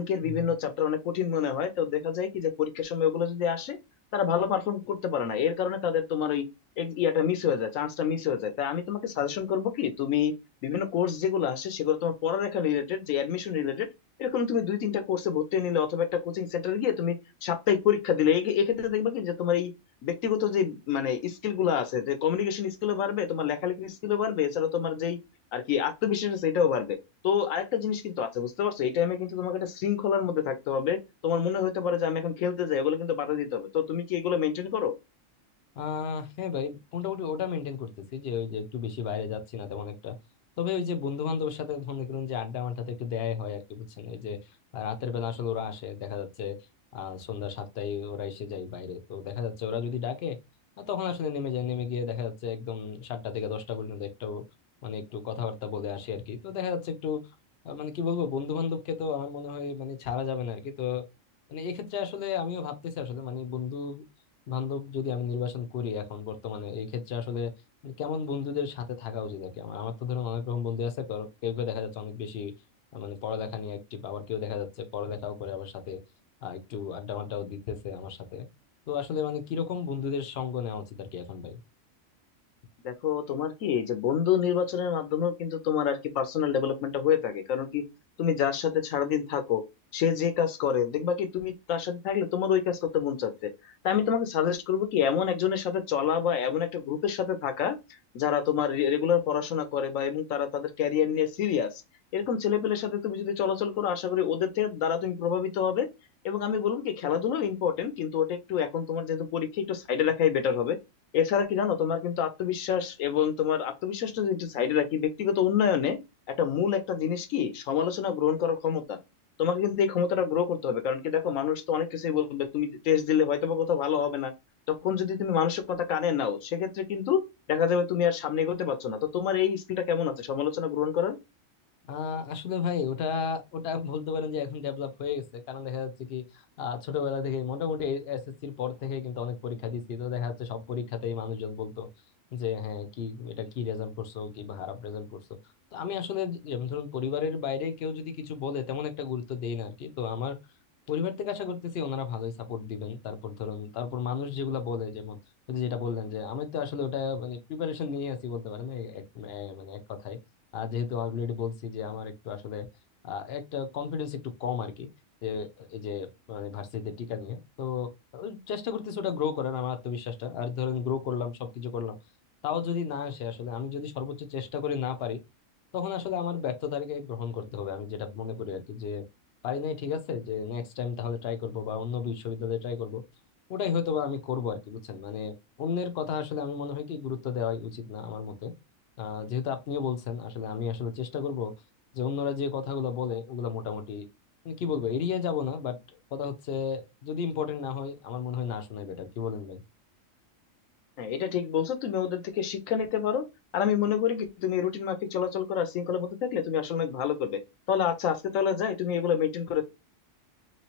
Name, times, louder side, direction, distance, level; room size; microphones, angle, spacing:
voice 1, 0.0-3.8 4.1-6.4 6.8-10.3 10.6-13.9 14.2-17.2 17.4-19.7 20.0-25.2 25.5-27.0 27.2-34.9 82.8-87.8 88.2-89.6 89.9-93.5 93.8-97.8 98.1-101.8 102.1-105.9 106.2-110.8 111.1-116.0 116.4-119.0 119.4-124.3 124.7-127.2 127.5-131.2 201.0-203.2 203.5-207.4 207.7-209.6, left 8 dB, 80° left, 1.0 m, -27 dB
voice 2, 35.8-40.2 40.6-46.6 46.9-50.4 50.8-54.4 54.8-57.2 57.6-61.0 61.5-64.0 64.5-67.5 67.8-72.5 72.9-76.0 76.4-78.5 78.9-81.6 131.9-141.9 142.3-145.2 145.7-150.4 150.9-155.2 155.5-160.2 160.5-162.7 163.0-164.9 165.2-172.0 172.4-175.2 175.7-179.0 179.4-183.0 183.5-188.5 189.0-191.5 191.9-194.1 194.4-199.6, left 7 dB, 60° left, 0.8 m, -33 dB
3.1 x 3.1 x 2.9 m
omnidirectional pair, 1.4 m